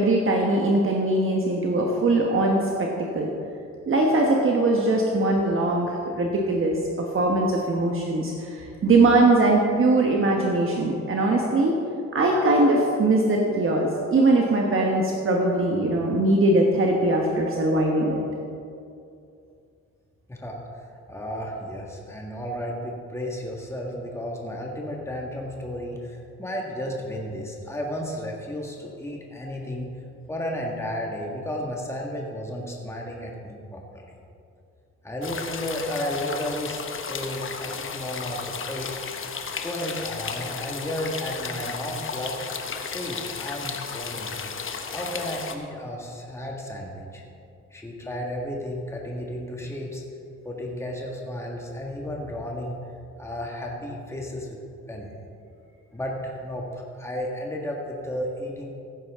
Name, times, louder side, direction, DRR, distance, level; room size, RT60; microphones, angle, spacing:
voice 1, 0.0-3.3 3.9-11.7 12.1-18.2, right 2 dB, 45° right, -1 dB, 1.4 m, -21 dB
voice 2, 20.3-29.9 30.3-34.1 35.0-36.8 37.1-38.9 39.5-42.4 42.8-44.3 44.9-47.2 47.7-50.0 50.4-52.8 53.2-54.5 54.9-55.2 55.9-58.6, equal, 10° left, -1 dB, 1.8 m, -33 dB
sound 1, 35.2-45.5, left 5 dB, 45° left, 1.1 m, -34 dB
16.0 x 9.1 x 3.7 m, 2.5 s
cardioid pair, 90°, 30 cm